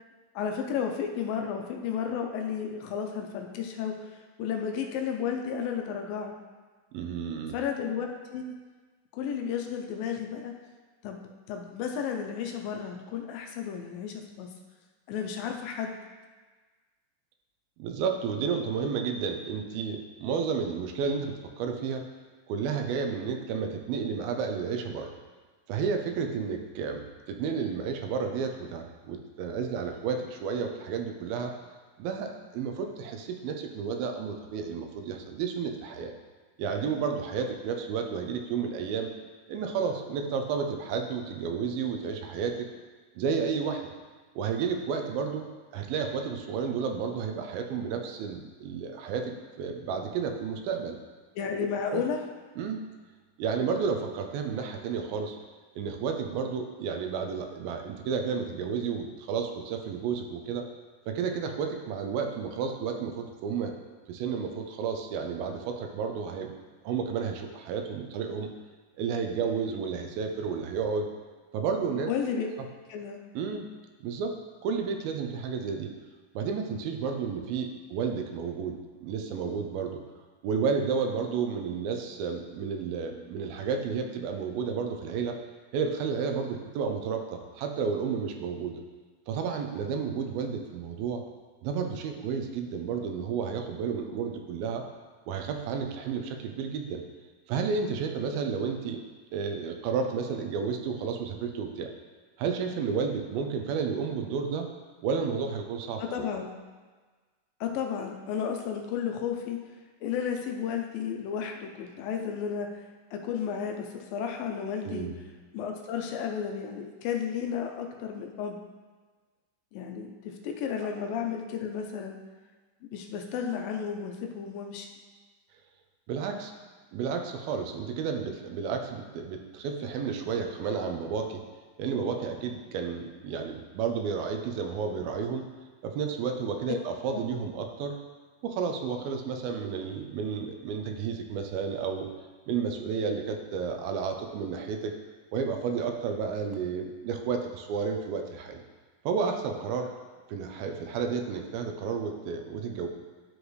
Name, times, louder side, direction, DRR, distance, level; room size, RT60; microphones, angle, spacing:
voice 1, 0.4-6.3 7.5-8.5 9.1-10.5 11.0-14.5 15.1-16.0 51.4-52.2 72.1-72.5 72.9-73.2 106.0-106.6 107.6-109.6 110.0-112.9 113.1-115.1 115.5-118.6 119.7-122.2 122.9-124.9 137.1-137.2, left 7 dB, 80° left, 3 dB, 2.3 m, -33 dB
voice 2, 6.9-7.6 17.8-22.0 22.5-25.1 25.7-31.5 32.0-36.1 36.6-39.1 39.5-42.7 43.2-43.9 44.4-51.0 51.5-52.0 52.6-52.8 53.4-55.4 55.8-60.7 61.1-63.7 64.1-66.5 66.8-68.5 69.0-71.1 71.5-72.1 73.3-73.7 74.0-74.4 74.6-75.9 76.4-80.0 80.4-85.4 85.7-88.8 89.3-91.2 91.6-94.9 95.3-97.0 97.5-99.0 99.3-101.9 102.4-104.7 105.0-106.3 114.9-115.2 121.0-121.1 126.1-126.5 126.9-131.4 131.8-135.4 135.8-138.0 138.4-142.1 142.5-145.0 145.3-148.6 149.1-149.9 150.3-152.9, right 6 dB, 80° right, 4 dB, 2.5 m, -31 dB
11.5 x 4.9 x 3.2 m, 1.4 s
omnidirectional pair, 4.2 m